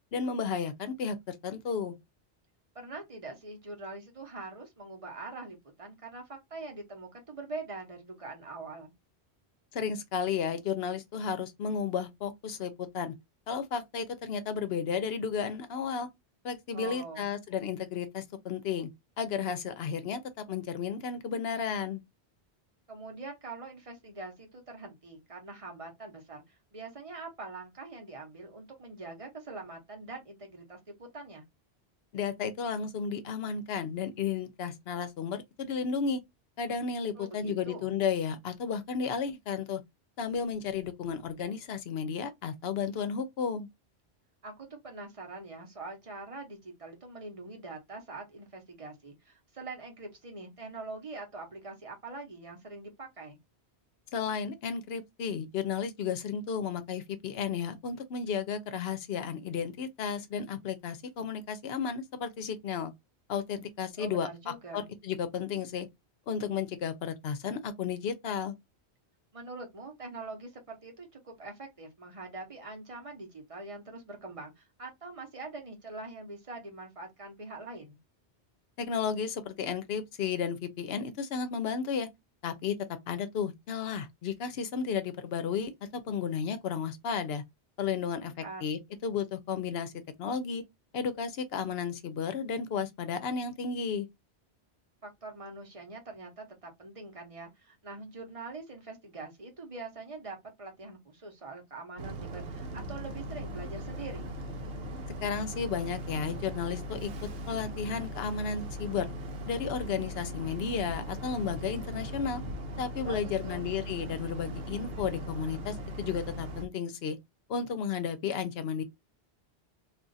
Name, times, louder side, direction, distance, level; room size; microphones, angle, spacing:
voice 1, 0.1-2.0 9.7-13.1 13.5-16.1 16.4-18.9 19.2-20.2 20.5-22.0 32.1-36.2 36.6-39.8 40.2-43.7 54.1-62.9 63.3-65.9 66.3-68.5 78.8-82.1 82.4-82.7 83.1-87.4 87.8-89.9 90.2-90.6 90.9-94.1 105.2-107.1 107.5-109.1 109.5-112.4 112.8-117.2 117.5-118.8, left 6 dB, 70° left, 0.9 m, -33 dB
voice 2, 2.7-8.9 16.7-17.3 22.9-31.4 37.1-37.9 44.4-53.4 64.0-64.9 69.3-78.0 88.2-88.6 95.0-104.3 113.0-113.6, right 3 dB, 35° right, 0.9 m, -44 dB
Boat Water vehicle, 102.0-116.7, equal, 65° right, 0.9 m, -39 dB
2.5 x 2.4 x 3.9 m
omnidirectional pair, 1.1 m